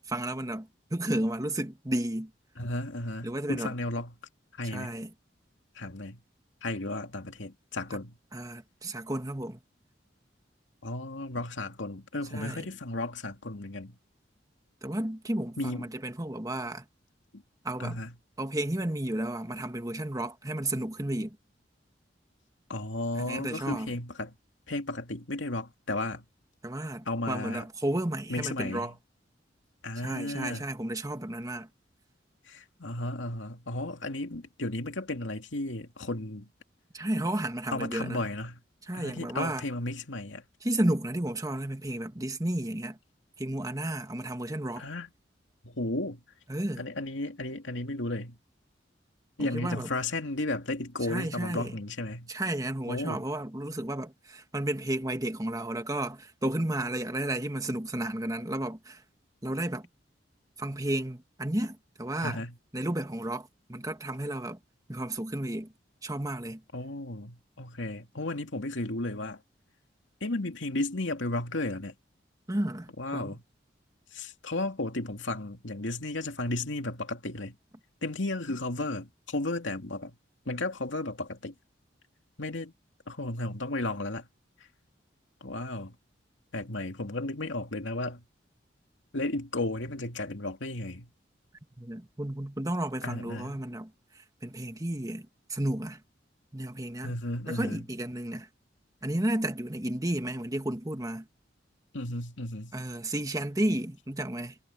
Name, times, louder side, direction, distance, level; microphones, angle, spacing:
voice 1, 0.0-2.3 3.2-3.7 4.6-5.1 8.3-9.6 12.3-12.7 14.8-16.8 17.6-18.0 18.4-21.4 23.1-23.9 26.6-28.9 30.0-31.7 36.9-38.2 38.8-39.6 40.6-43.0 43.4-44.8 46.5-46.8 49.4-49.9 51.1-51.8 52.3-59.0 59.4-59.9 60.6-62.4 62.7-64.6 64.9-65.7 66.0-66.6 72.5-73.3 91.8-96.0 96.5-97.1 97.5-98.5 99.0-101.3 102.7-104.6, right 1 dB, 20° right, 1.6 m, -32 dB
voice 2, 2.6-4.1 4.5-5.0 5.7-6.2 6.6-8.2 10.8-14.0 15.6-15.9 17.3-17.4 17.8-18.1 22.7-24.3 24.7-26.3 27.1-27.6 28.3-28.9 29.8-30.7 32.4-36.5 37.7-38.6 38.9-40.5 44.8-45.1 45.6-46.2 46.8-48.4 49.4-52.3 52.9-53.2 62.2-62.6 66.7-69.4 70.2-71.9 73.0-73.4 74.1-77.6 78.0-80.2 80.5-81.5 82.4-82.7 83.1-84.3 85.4-86.0 86.5-88.2 89.1-91.1 93.0-93.6 97.0-97.9 101.9-102.7, left 2 dB, 90° left, 2.6 m, -34 dB
head